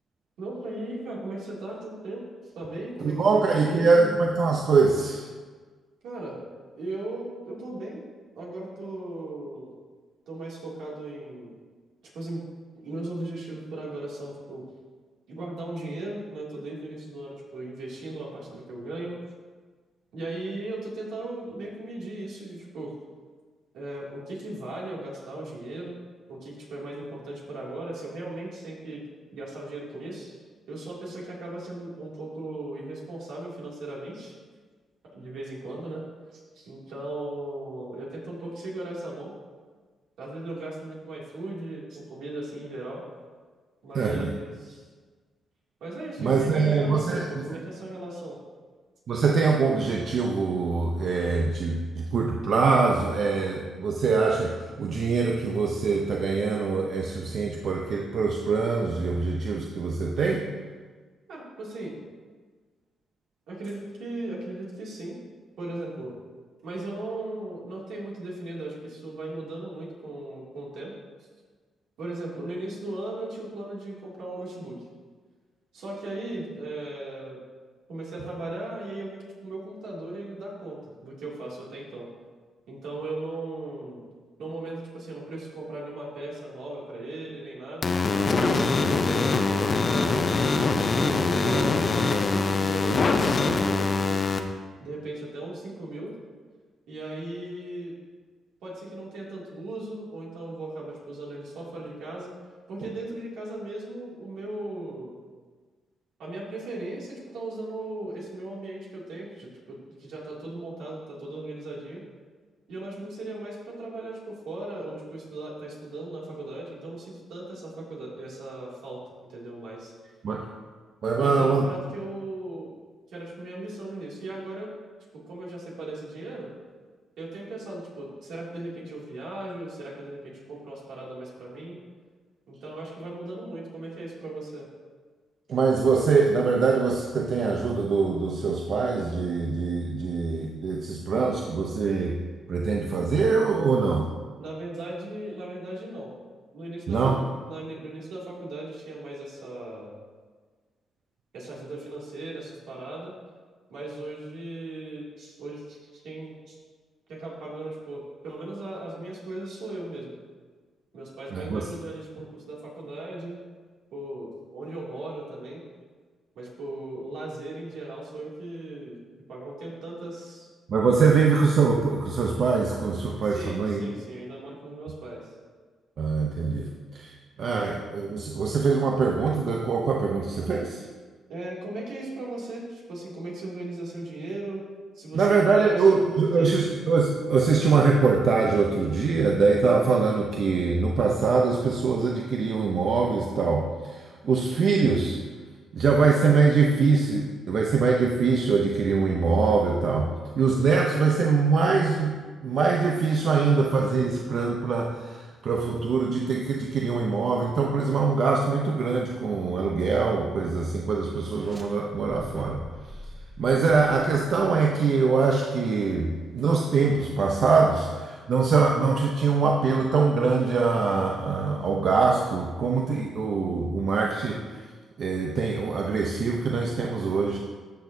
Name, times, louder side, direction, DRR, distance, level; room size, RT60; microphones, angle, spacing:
voice 1, 0.4-2.2 2.5-3.2 3.5-4.2 6.0-6.4 6.8-8.0 8.3-9.7 10.3-11.5 12.1-12.4 12.8-14.7 15.3-19.2 20.1-22.9 23.7-26.0 26.3-29.0 29.3-30.4 30.7-34.3 35.1-36.0 36.3-39.3 40.2-43.0 43.8-44.8 45.8-48.4 61.3-61.9 63.5-65.2 65.6-66.1 66.6-70.9 72.0-74.8 75.7-77.4 77.9-82.1 82.7-84.0 84.4-87.9 88.3-94.2 94.8-96.1 96.9-97.9 98.6-102.3 102.7-105.2 106.2-112.0 112.7-119.0 119.3-119.9 121.1-122.7 123.1-124.7 125.1-126.5 127.2-131.8 132.5-134.7 144.4-146.1 146.5-149.9 151.3-153.1 153.7-156.6 157.1-160.1 160.9-163.4 163.9-165.6 166.4-169.0 169.3-170.5 173.2-175.2 181.3-184.6 184.9-185.9 186.4-186.6, right 2 dB, 85° right, -5 dB, 2.5 m, -37 dB
voice 2, 3.0-5.3 43.9-44.3 46.2-47.3 49.1-60.5 102.8-102.9 120.2-120.4 121.0-121.6 135.5-142.2 142.5-144.1 146.9-147.2 161.3-161.7 170.7-173.8 176.0-180.8 185.1-195.2 195.7-200.1 200.4-202.1 202.4-212.6 213.4-224.7 225.0-227.4, right 4 dB, 60° right, 0 dB, 0.6 m, -23 dB
sound 1, 87.8-94.4, left 3 dB, 40° left, 0.6 m, -24 dB
Ship into hyperspace, 211.2-211.7 212.0-214.6, equal, 20° right, 1.2 m, -42 dB
13.0 x 6.4 x 2.7 m, 1.5 s
cardioid pair, 105°, 0 cm